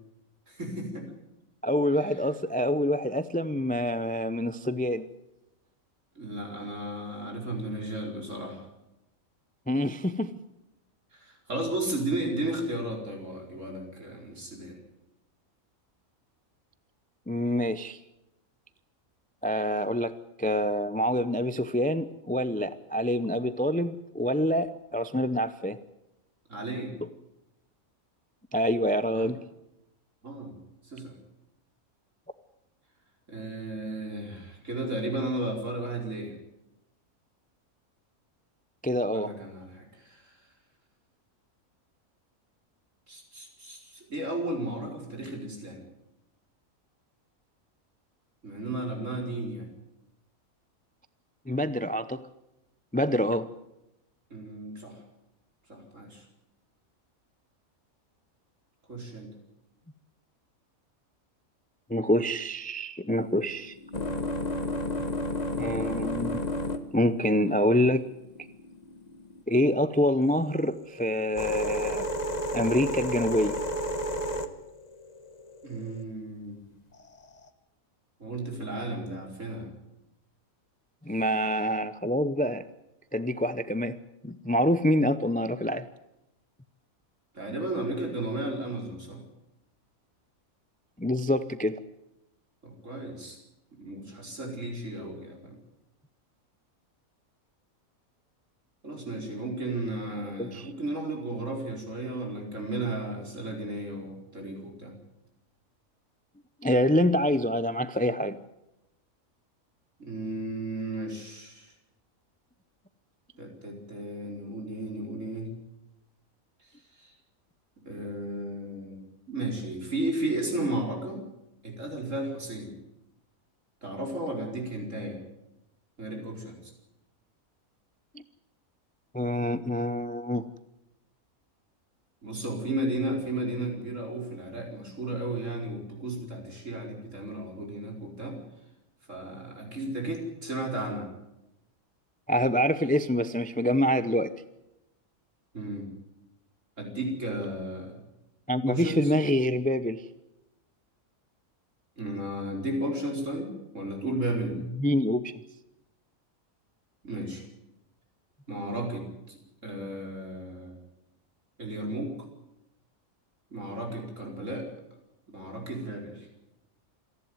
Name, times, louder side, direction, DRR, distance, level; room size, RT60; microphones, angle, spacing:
voice 1, 0.5-1.1 6.1-8.6 11.1-14.8 26.5-26.9 29.1-29.3 30.2-30.5 30.8-31.2 33.3-36.3 39.1-40.3 43.1-45.8 48.4-49.7 54.3-55.0 55.7-56.2 58.9-59.3 75.6-76.6 78.2-79.7 87.3-89.2 92.6-93.4 93.8-95.6 98.8-104.9 110.0-111.7 113.4-115.5 116.6-116.7 117.0-117.1 117.8-121.2 121.6-122.7 123.8-125.2 126.0-126.7 132.2-138.4 139.1-141.1 145.5-145.9 146.8-148.0 148.7-149.1 152.0-154.6 157.0-157.5 158.5-160.8 161.6-162.3 163.5-164.7 165.3-166.3, right 1 dB, 60° right, 1 dB, 5.1 m, -34 dB
voice 2, 1.6-5.1 9.7-10.4 17.3-18.0 19.4-20.1 20.4-25.8 28.5-29.4 38.8-39.3 51.5-52.2 52.9-53.5 61.9-63.7 65.6-66.4 66.9-68.0 69.5-72.1 72.5-73.6 81.1-82.6 83.1-84.0 84.2-85.9 91.0-91.8 100.4-100.7 106.6-108.4 129.1-130.5 142.3-144.3 148.5-150.0 154.8-155.3, equal, 10° left, 13 dB, 0.4 m, -26 dB
sound 1, 63.1-69.4 70.2-76.0 77.0-77.5, equal, 30° left, 1.4 m, -33 dB
27.5 x 11.5 x 9.6 m, 0.89 s
omnidirectional pair, 1.5 m